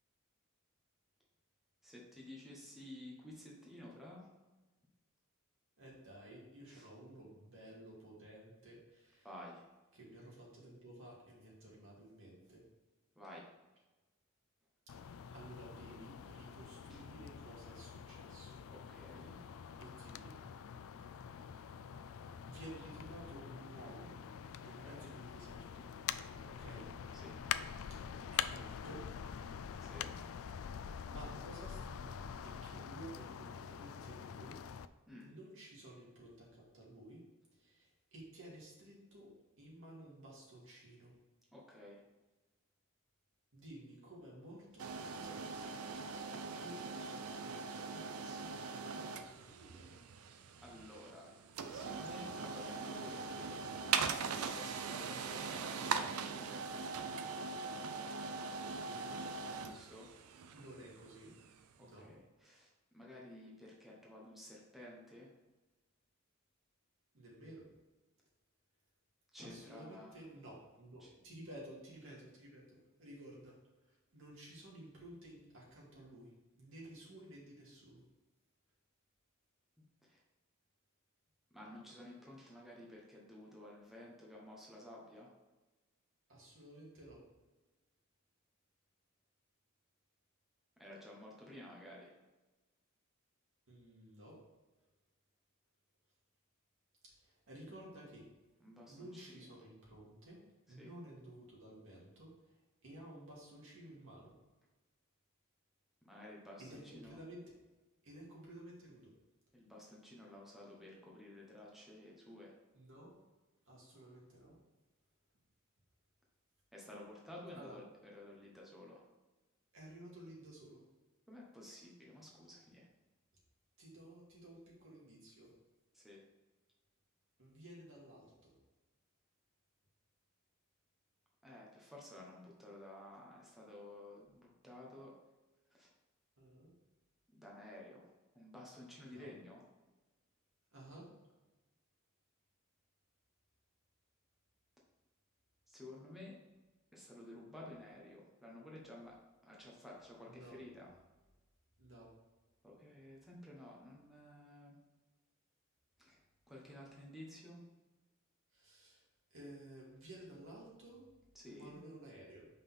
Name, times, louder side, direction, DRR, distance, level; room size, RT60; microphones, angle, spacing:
voice 1, 1.8-4.3 6.7-6.9 9.2-9.6 13.2-13.5 16.9-17.0 18.7-19.4 24.6-25.2 26.4-26.6 27.1-27.4 29.8-30.2 35.1-35.3 41.5-42.0 50.6-51.3 51.7-53.6 54.3-56.9 59.5-60.1 61.8-65.3 69.3-70.2 71.0-71.1 79.8-80.2 81.5-85.3 90.8-92.1 98.6-99.7 100.8-100.9 106.0-107.2 109.5-112.5 116.7-119.0 121.3-122.9 125.9-126.2 131.4-135.1 135.7-135.9 137.3-138.1 138.3-139.6 145.7-146.4 146.9-150.9 152.6-154.8 156.0-156.2 156.5-157.6 161.3-161.8, left 1 dB, ahead, -4 dB, 1.0 m, -53 dB
voice 2, 5.8-9.3 9.9-12.6 14.9-18.6 19.4-19.5 19.8-20.5 21.3-21.7 22.5-24.1 24.6-25.9 26.6-26.9 28.3-29.0 30.5-34.5 35.2-37.2 37.5-39.3 39.6-41.1 43.5-50.0 58.7-59.3 60.5-61.3 61.8-62.2 67.1-67.7 69.4-73.6 73.8-78.0 86.3-87.2 93.7-94.4 97.1-98.3 98.8-100.4 100.7-102.6 102.8-104.3 106.6-107.4 108.0-109.1 112.7-113.2 113.7-114.6 117.5-117.8 119.7-120.8 123.8-125.5 127.4-128.5 136.4-136.7 139.0-139.3 140.7-141.1 150.2-150.6 151.8-152.1 158.5-159.0 159.3-161.0 161.5-162.5, right 1 dB, 65° right, -4 dB, 2.3 m, -54 dB
sound 1, 14.9-34.9, left 8 dB, 70° left, 0.3 m, -45 dB
sound 2, 44.8-61.6, right 5 dB, 80° right, 0.5 m, -41 dB
5.3 x 4.0 x 5.6 m, 1.1 s
head